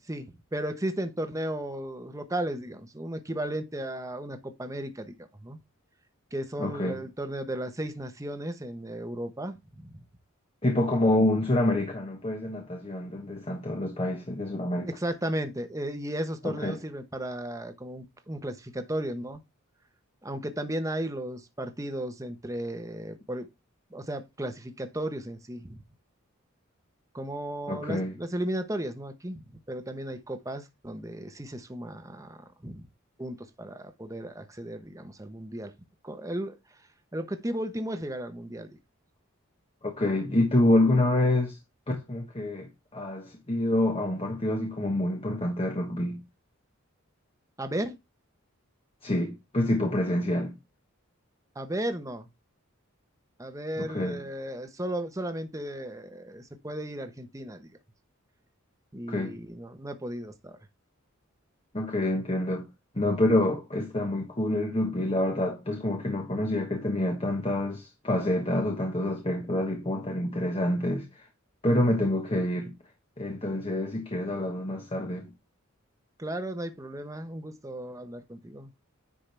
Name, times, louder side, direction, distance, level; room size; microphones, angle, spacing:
voice 1, 0.1-5.6 6.3-9.9 15.0-19.4 20.2-23.5 23.9-25.8 27.1-32.9 33.2-35.7 36.0-36.5 37.1-38.7 47.6-48.0 51.5-52.3 53.4-57.7 58.9-60.6 76.2-78.7, right 1 dB, 15° right, 1.1 m, -35 dB
voice 2, 6.6-7.0 10.6-14.9 16.4-16.8 27.7-28.2 39.8-41.6 41.9-46.2 49.0-50.5 53.8-54.2 59.1-59.4 61.7-62.7 62.9-71.2 71.6-72.7 73.2-75.3, left 1 dB, 30° left, 1.2 m, -27 dB
10.0 x 5.0 x 3.4 m
head